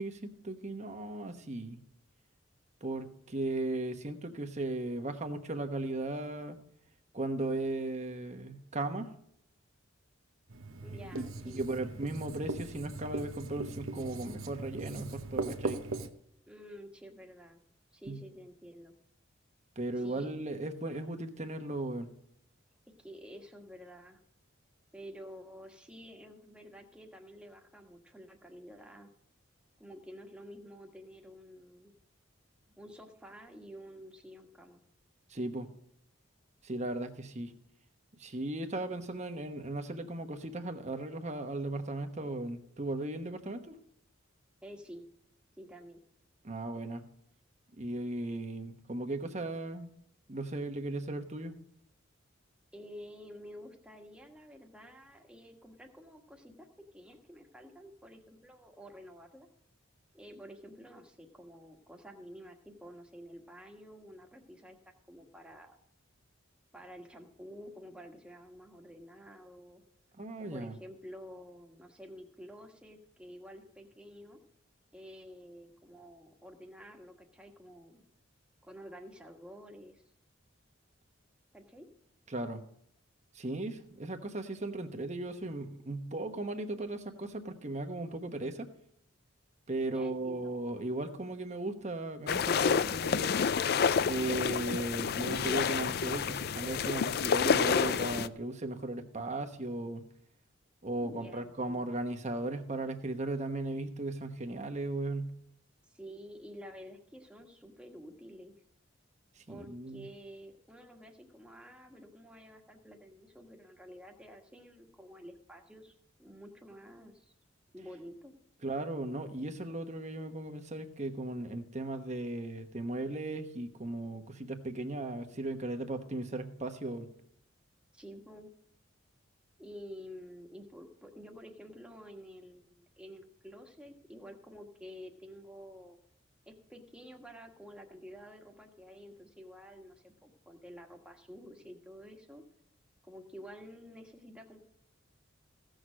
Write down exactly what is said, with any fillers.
Yo siento que no, así. Porque siento que se baja mucho la calidad cuando es cama. Ya. Y que por el mismo precio, si no es cama, debes comprar opción como con mejor relleno, mejor todo, ¿cachai? Mm, sí, es verdad. Sí, sí, te entiendo. Pero Sí, igual es, bu- es útil tenerlo, weón. es que eso es verdad. Pero sí, es verdad que también le baja mucho la calidad. Como que no es lo mismo tener un, un sofá y un sillón cama. Sí, pues. Sí, la verdad es que sí. Sí, estaba pensando en, en- en hacerle como cositas, al- arreglos a- al departamento. ¿Tú volvés bien departamento? Eh, sí, sí también. Ah, bueno. Y, y como qué cosa, no sé, le quería hacer al tuyo. Eh, me gustaría, la verdad, eh, comprar como cositas pequeñas que me faltan, por ejemplo, o renovarlas. Eh, por ejemplo, no sé, como cosas mínimas, tipo, no sé, en el baño, una repisa de estas como para, para el champú, como para que se vea más ordenado. Ah, O por ya. ejemplo, no sé, mi closet, que igual es pequeño, eh, como ordenarlo, ¿cachai? Como con organizadores, ¿cachai? Claro. Sí, esas cosas sí son reentretes. Yo soy un un poco malito para esas cosas porque me da como un poco pereza. Ya entiendo. Pero igual como que me gusta, me gusta hacer eso. Eh, me gustaría como, no sé, cambiar como el escritorio para que use mejor el espacio. O Ya comprar como entiendo. organizadores para el escritorio también he visto que son geniales, weón. Sí, y la verdad es que son súper útiles, Sí, porque uno los ve así como, ah, pero ¿cómo vaya a gastar plata en eso? Pero en realidad te hacen como el espacio s- mucho más bonito. claro, ¿no? Y eso es lo otro que yo me pongo a pensar, es que como en, en temas de, de muebles y como cositas pequeñas sirven caleta para optimizar espacio. Sí, po. Y, y por- por- yo, por ejemplo, en el, en el closet, igual como que tengo, es pequeño para como la cantidad de ropa que hay, entonces igual, no sé, po- ponte la ropa sucia y todo eso, como que igual necesita como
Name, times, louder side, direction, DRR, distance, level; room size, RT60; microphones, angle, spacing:
voice 1, 0.0-1.8 2.8-6.6 7.1-9.1 11.1-15.8 18.1-18.2 19.8-22.1 35.3-35.7 36.6-37.5 38.2-43.8 46.4-47.0 47.8-49.9 50.3-51.5 70.2-70.7 82.3-82.6 83.3-88.7 89.7-93.3 94.0-100.0 100.8-105.3 109.4-110.0 118.6-127.1, right 2 dB, 35° right, 6 dB, 1.0 m, -37 dB
Writing, 10.5-16.1, right 3 dB, 85° right, 0.9 m, -39 dB
voice 2, 10.8-11.6 16.5-17.6 17.9-18.9 20.0-20.3 23.0-24.2 24.9-29.1 29.8-31.9 32.8-34.8 44.6-45.1 45.6-46.0 52.7-59.5 60.1-65.8 66.7-69.8 70.4-74.4 74.9-78.0 78.6-80.0 81.5-81.9 89.9-90.5 101.0-101.9 105.9-108.5 109.5-115.9 116.2-117.3 117.7-118.3 127.9-128.5 129.6-136.0 136.5-142.4 143.0-144.6, equal, 5° right, 2 dB, 1.4 m, -50 dB
sound 1, 92.3-98.3, left 6 dB, 50° left, 0.4 m, -29 dB
16.0 x 6.5 x 6.3 m, 0.70 s
head